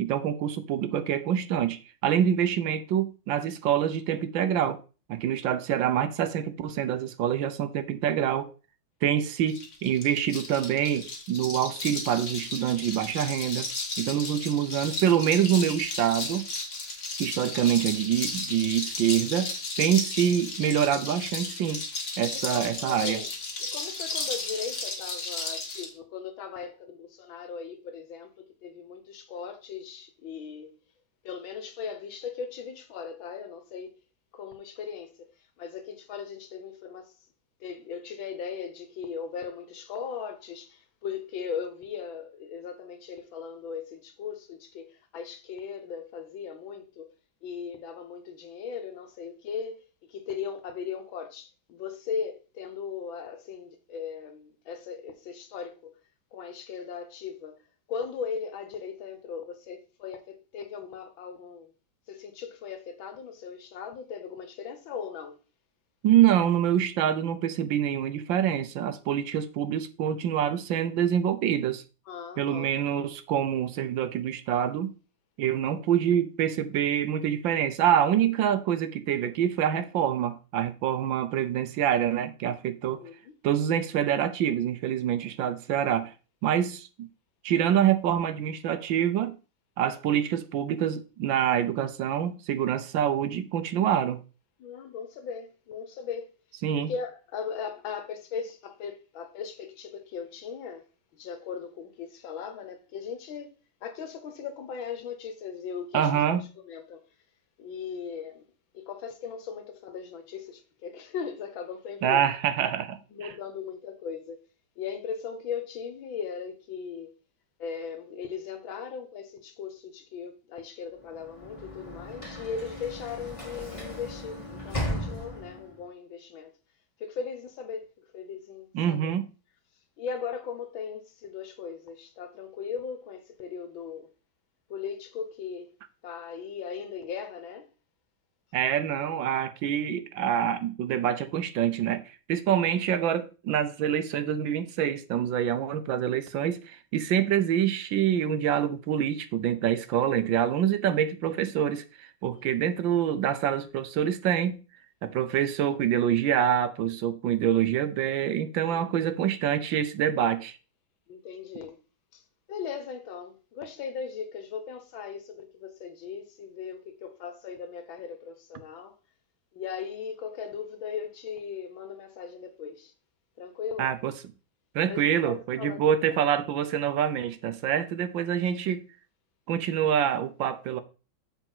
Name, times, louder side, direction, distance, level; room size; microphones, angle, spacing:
voice 1, 0.0-4.8 5.1-8.5 9.0-13.7 14.0-16.4 17.2-19.5 19.8-21.8 22.2-23.2 66.0-71.8 72.4-74.9 75.4-83.0 83.4-86.1 86.4-87.1 87.4-89.4 89.8-94.2 96.6-96.9 105.9-106.5 112.0-113.3 128.7-129.3 138.5-142.0 142.3-154.6 155.0-160.6 173.8-174.1 174.7-178.9 179.5-180.8, right 10 dB, 80° right, 1.5 m, -26 dB
sound 1, 9.5-25.9, left 3 dB, 55° left, 2.2 m, -34 dB
voice 2, 14.0-14.6 22.3-23.3 23.6-30.7 31.2-33.9 34.3-35.3 35.6-37.1 37.6-47.1 47.4-55.9 56.3-57.6 57.9-61.7 62.1-65.4 72.1-72.7 82.8-83.4 94.6-96.3 96.8-100.8 101.1-103.5 103.8-107.0 107.6-108.4 108.7-112.3 113.1-114.4 114.8-117.1 117.6-126.5 127.0-129.1 130.0-134.1 134.7-135.7 136.0-137.7 152.3-152.7 158.7-159.2 161.1-161.8 162.1-162.2 162.5-169.0 169.5-172.9 173.4-173.9 174.9-175.9, left 6 dB, 85° left, 1.9 m, -38 dB
Sliding door / Slam, 121.1-125.8, equal, 15° left, 1.8 m, -36 dB
7.3 x 4.4 x 5.5 m
omnidirectional pair, 2.1 m